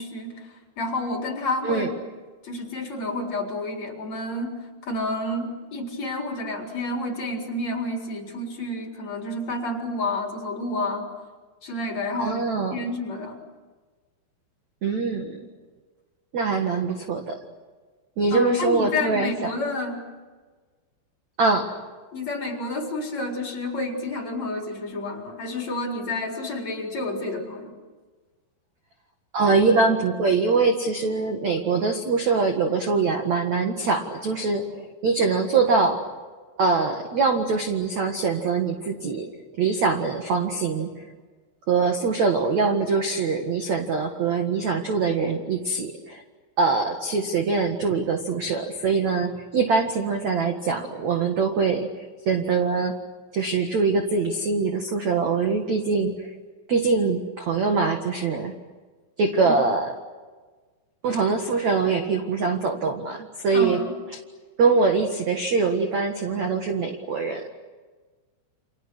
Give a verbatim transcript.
区，然后我跟他会就是接触的会比较多一点。我们可能一天或者两天会见一次面，会一起出去，可能就是散散步啊、走走路啊之类的，然后聊哦，天什么的。嗯，那还蛮不错的。你这么那说，我突你在然想，美国的啊，你在美国的宿舍就是会经常跟朋友一起出去玩吗？还是说你在宿舍里面就有自己的朋友？呃，一般不会，因为其实美国的宿舍有的时候也蛮难抢的，就是你只能做到，呃，要么就是你想选择你自己理想的房型和宿舍楼，要么就是你选择和你想住的人一起，呃，去随便住一个宿舍。所以呢，一般情况下来讲，我们都会选择就是住一个自己心仪的宿舍楼，因为毕竟，毕竟朋友嘛，就是这个不同的宿舍楼也可以互相走动嘛，所以嗯。跟我一起的室友一般情况下都是美国人。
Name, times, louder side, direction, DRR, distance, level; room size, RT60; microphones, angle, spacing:
voice 1, 0.0-1.9 2.4-4.5 4.8-11.1 11.6-12.4 12.7-13.4 18.3-20.0 22.1-27.7 59.4-59.5 63.5-63.9, left 2 dB, 35° left, 1 dB, 4.9 m, -30 dB
voice 2, 12.2-12.9 14.8-15.4 16.3-17.4 18.2-19.5 21.4-21.7 29.3-36.0 36.6-39.3 39.6-41.0 41.7-46.2 46.6-53.0 53.3-56.3 56.7-58.5 59.2-59.9 61.0-63.8 64.6-67.5, right 4 dB, 60° right, 4 dB, 1.9 m, -23 dB
30.0 x 28.5 x 6.4 m, 1.4 s
omnidirectional pair, 5.9 m